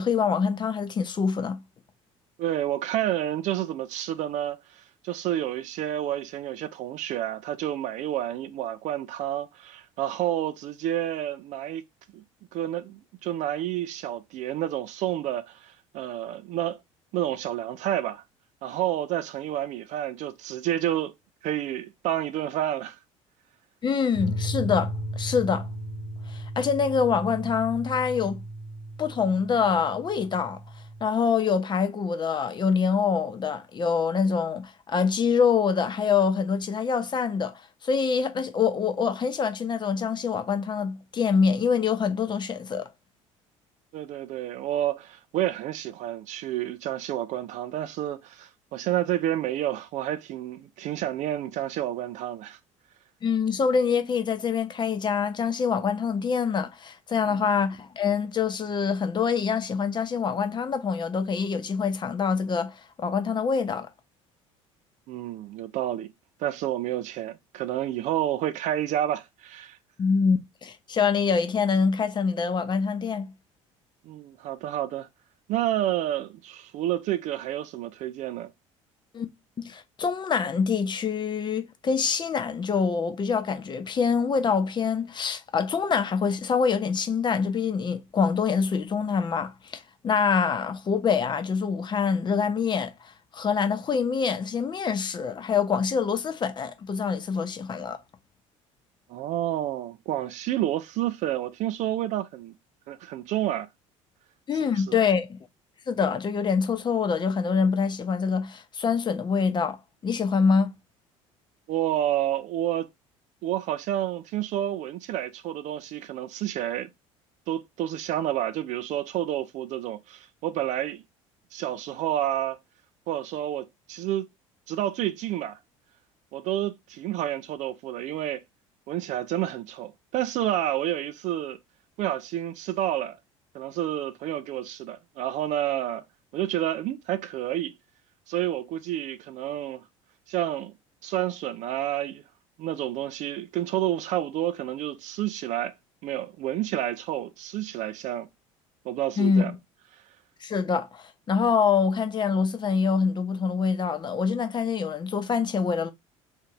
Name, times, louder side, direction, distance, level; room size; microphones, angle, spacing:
voice 1, 0.0-1.6 23.8-25.7 26.3-28.4 29.0-30.6 31.0-37.5 37.8-42.9 53.2-63.9 70.0-73.3 79.1-79.3 79.6-92.9 93.3-98.0 104.5-105.4 105.9-109.8 110.0-110.7 149.2-149.6 150.4-155.9, left 6 dB, 25° left, 0.7 m, -25 dB
voice 2, 2.4-11.8 12.1-12.2 12.5-16.8 17.1-18.2 18.6-21.1 21.4-23.0 43.9-52.6 57.3-57.5 65.1-66.1 66.4-69.8 74.1-75.1 75.5-78.5 99.1-102.5 102.9-103.7 104.6-105.0 111.7-112.9 113.4-116.9 117.5-121.0 121.5-122.6 123.1-124.3 124.7-125.6 126.3-128.4 128.9-131.6 132.0-133.2 133.5-136.0 136.3-137.7 138.3-139.8 140.3-140.7 141.0-142.2 142.6-145.7 146.0-148.3 148.8-149.5, right 12 dB, 45° right, 0.5 m, -29 dB
sound 1, 24.1-31.0, equal, 75° left, 1.3 m, -35 dB
3.6 x 2.7 x 4.6 m
figure-of-eight pair, 60°, 17 cm